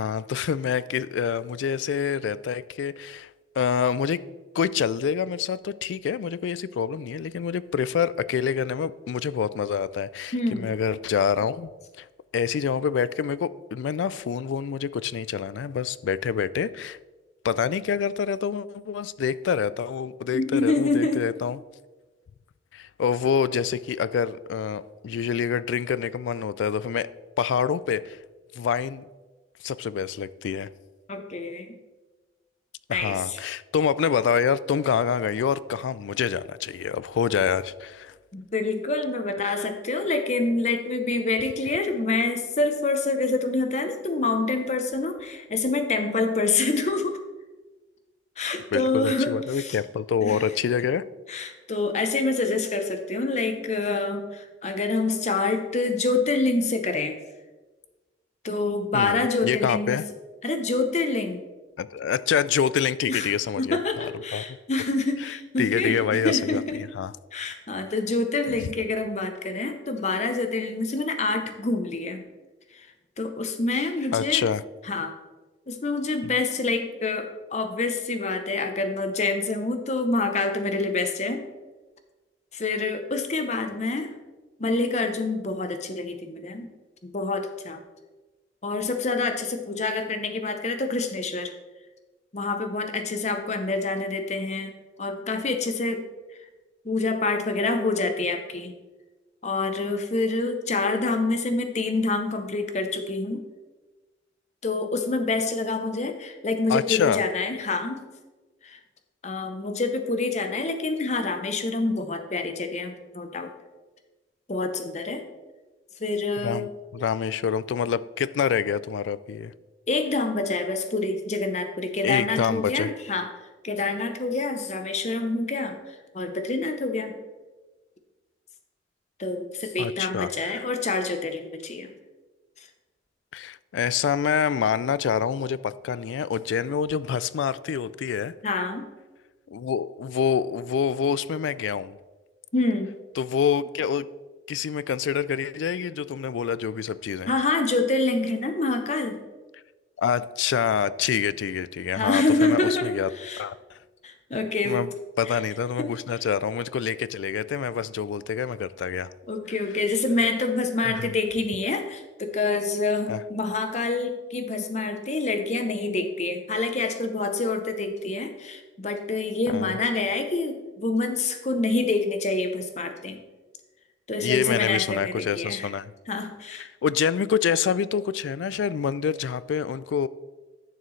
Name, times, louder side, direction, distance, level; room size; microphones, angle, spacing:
voice 1, 0.0-3.3 3.6-4.2 4.5-11.7 12.0-12.1 12.3-17.0 17.4-21.6 22.7-27.1 27.4-28.2 28.6-29.0 29.6-30.7 32.9-38.1 39.4-39.5 48.7-51.0 58.9-60.0 61.8-63.8 64.3-64.4 65.3-67.1 68.5-68.6 74.1-74.6 76.2-76.3 106.7-107.2 116.4-119.5 122.0-122.9 129.8-130.6 133.3-138.3 139.5-142.0 143.2-144.1 144.5-147.3 150.0-153.1 153.4-153.6 154.6-154.9 155.2-159.1 160.8-161.1 163.1-163.2 169.5-169.8 174.2-175.9 176.6-180.1, left 7 dB, 85° left, 0.3 m, -26 dB
voice 2, 10.3-10.7 20.3-21.3 31.1-31.7 32.9-33.4 38.3-47.2 48.4-49.8 50.2-50.5 51.3-57.2 58.4-60.0 60.4-61.4 63.1-63.3 63.6-66.8 67.3-72.2 72.7-72.9 73.2-74.5 74.8-75.1 75.7-81.4 82.5-84.1 84.6-86.7 87.0-87.8 88.6-91.5 92.3-94.7 95.0-96.0 96.8-98.7 99.4-103.4 104.6-108.0 108.6-108.8 109.2-113.5 114.5-115.2 116.0-116.7 119.9-123.3 123.6-125.8 126.1-127.2 129.2-131.9 138.4-138.9 142.5-142.9 147.3-149.2 151.9-153.4 154.0-154.8 155.2-155.4 155.8-156.2 159.3-173.2 174.1-175.7 176.1-176.7, left 3 dB, 40° left, 0.7 m, -27 dB
10.5 x 6.6 x 3.2 m
head